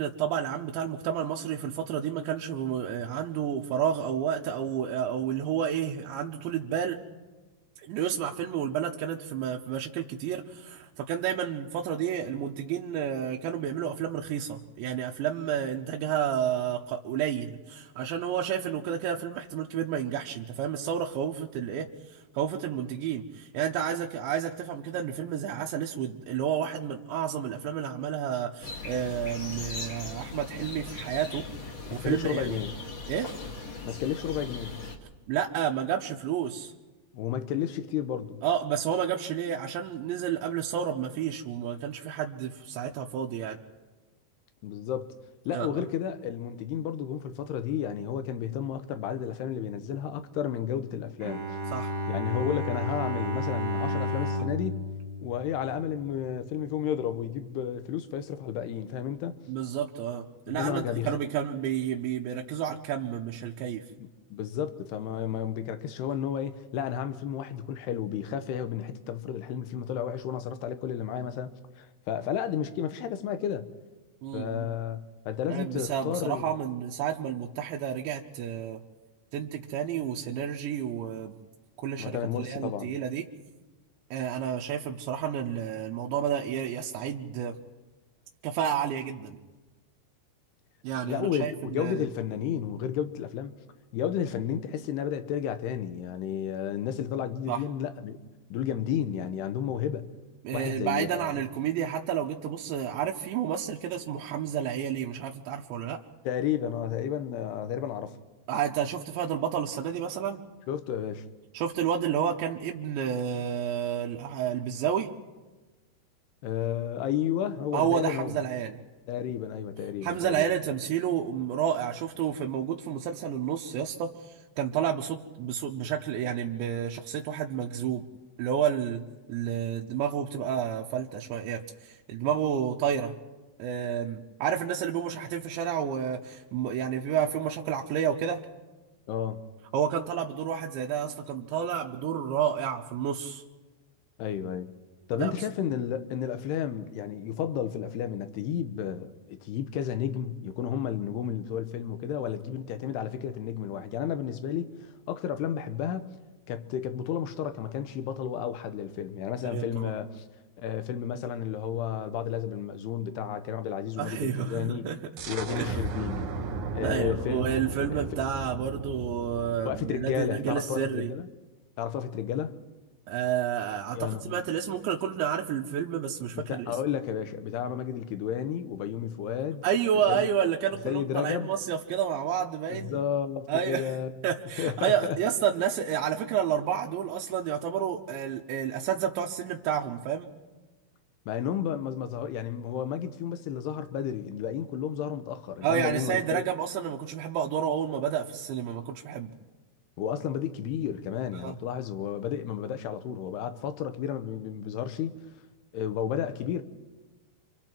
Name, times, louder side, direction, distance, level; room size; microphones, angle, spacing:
voice 1, 0.0-7.0 7.8-31.5 31.9-32.6 33.1-33.3 35.3-36.7 38.4-43.6 45.5-45.8 51.7-51.9 59.5-63.8 74.2-74.7 75.5-78.8 79.3-81.3 81.8-83.3 84.1-87.6 88.4-89.4 90.8-92.0 97.5-97.6 100.4-106.0 108.5-110.4 111.5-115.1 117.7-118.8 120.0-128.1 128.4-129.0 129.3-133.1 133.6-138.4 139.7-143.4 145.2-145.4 159.5-159.9 164.0-165.0 165.6-165.7 166.8-171.1 173.1-176.8 179.6-183.0 183.5-184.0 184.2-190.3 195.6-199.3 201.4-201.6, right 9 dB, 90° right, 3.2 m, -30 dB
sound 1, 28.6-35.0, left 3 dB, 45° left, 1.5 m, -39 dB
voice 2, 31.9-32.7 33.8-34.9 37.1-38.4 44.6-51.4 52.1-54.8 55.2-59.4 60.5-61.2 64.0-73.7 74.3-76.5 82.0-83.0 91.0-93.5 93.9-98.2 98.5-100.1 100.5-101.3 106.2-108.2 110.7-111.3 116.4-118.4 119.1-120.5 139.1-139.5 144.2-144.7 145.1-156.1 156.5-160.2 160.6-164.8 165.3-166.3 166.7-167.5 167.9-168.1 169.6-171.3 171.8-172.6 173.9-174.4 176.4-179.6 180.1-180.3 180.8-181.5 182.7-184.1 184.6-185.2 191.3-196.4 200.0-205.1 205.7-206.6, left 9 dB, 75° left, 2.8 m, -32 dB
Bowed string instrument, 51.2-56.2, left 1 dB, 50° right, 1.3 m, -32 dB
sound 2, 165.2-170.7, right 3 dB, 65° right, 1.9 m, -35 dB
29.0 x 25.0 x 4.5 m
omnidirectional pair, 5.1 m